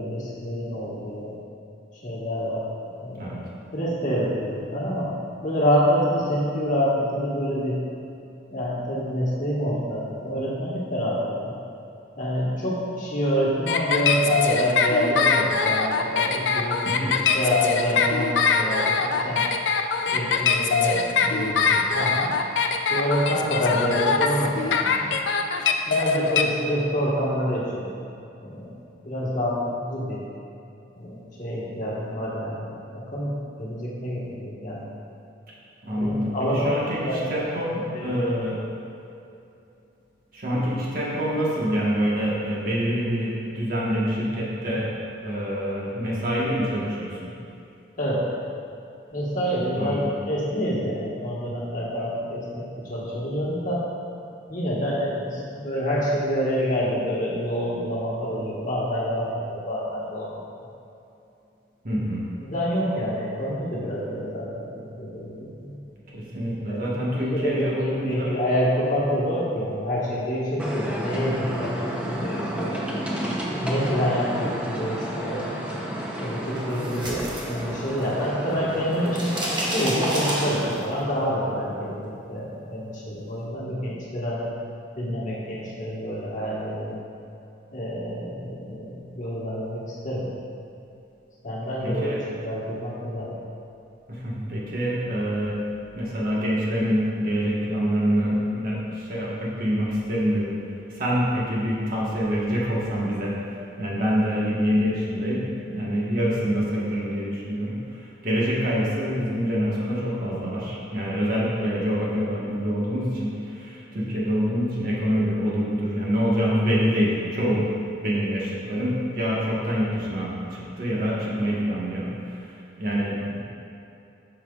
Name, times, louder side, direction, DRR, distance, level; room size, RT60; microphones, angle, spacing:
voice 1, 0.0-1.3 2.0-2.6 3.0-3.4 3.7-5.1 5.4-7.8 8.5-11.4 12.2-16.8 17.3-19.0 19.2-19.4 20.1-22.3 22.9-25.2 25.9-27.9 28.4-28.7 29.0-30.2 30.9-34.9 36.0-37.4 37.9-38.2 48.0-48.2 49.1-53.8 54.5-60.4 61.9-62.0 62.4-65.7 66.7-66.8 67.1-67.7 68.0-72.8 73.5-75.5 76.2-79.3 79.7-84.5 84.9-87.0 87.7-90.3 91.4-93.3, equal, 40° left, -7 dB, 1.3 m, -27 dB
Dubstep Vocal Chop, 13.7-26.4, left 5 dB, 70° left, 0.4 m, -22 dB
voice 2, 16.8-17.1 23.7-23.8 35.8-38.6 40.3-44.9 45.2-47.2 49.8-50.1 61.8-62.3 66.1-68.3 71.1-71.7 91.8-92.2 94.1-95.6 95.9-100.6 101.0-117.7 118.0-123.4, equal, 45° right, -6 dB, 1.2 m, -26 dB
sound 1, 70.6-80.8, equal, 5° right, 0.6 m, -32 dB
sound 2, 76.6-78.3 78.5-81.0, right 1 dB, 25° right, 0.9 m, -29 dB
8.9 x 5.8 x 2.3 m, 2.7 s
head